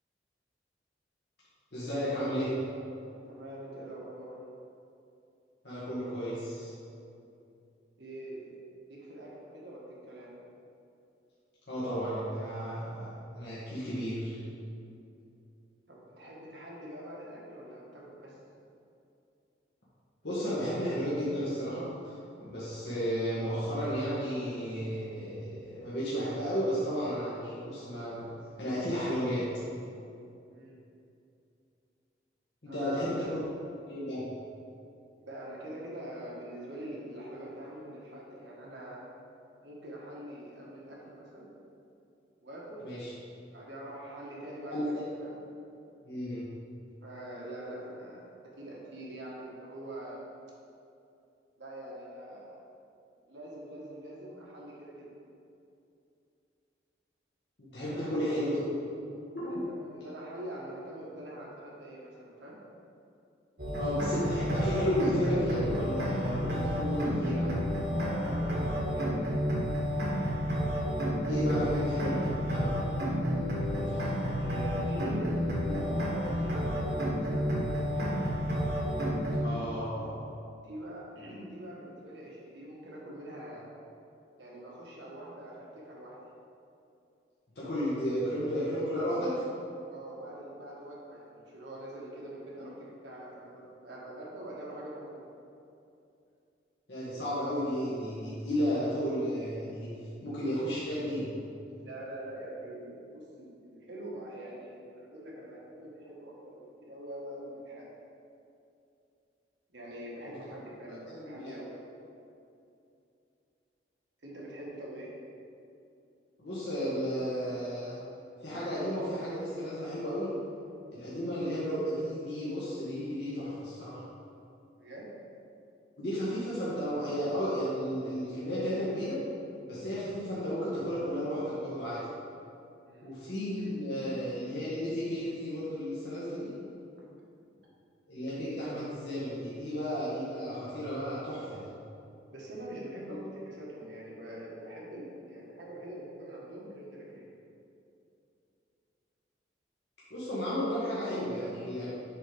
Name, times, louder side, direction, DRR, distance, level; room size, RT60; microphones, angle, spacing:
voice 1, 1.7-2.5 5.6-6.7 11.7-14.4 20.2-21.9 22.4-28.3 28.6-29.5 32.6-33.4 33.9-34.2 42.8-43.1 44.7-45.0 46.0-46.5 57.6-58.6 59.3-59.8 63.7-67.6 71.2-72.8 79.4-80.3 87.5-89.3 92.6-92.7 96.9-99.9 100.2-101.3 110.3-110.4 110.9-111.6 116.4-118.0 118.4-120.3 120.9-124.0 126.0-129.2 129.7-132.0 133.0-136.5 138.1-141.7 143.1-143.2 150.1-151.9, equal, 70° left, -10 dB, 1.6 m, -33 dB
voice 2, 3.0-4.4 8.0-8.6 8.9-10.4 15.9-18.3 30.5-30.8 32.7-33.2 35.2-39.0 39.6-41.5 42.4-42.8 43.5-44.9 45.2-45.3 47.0-50.3 51.6-52.6 53.3-55.1 57.9-58.2 59.7-62.6 68.0-69.4 73.7-75.3 75.6-78.1 80.6-83.7 84.4-86.2 89.9-95.2 101.8-107.9 109.7-111.9 114.2-115.1 124.8-125.1 132.9-133.1 142.3-147.3, right 1 dB, 75° right, -4 dB, 1.6 m, -44 dB
sound 1, 63.6-79.4, equal, 60° right, 1.4 m, -30 dB
7.6 x 4.0 x 5.1 m, 2.6 s
head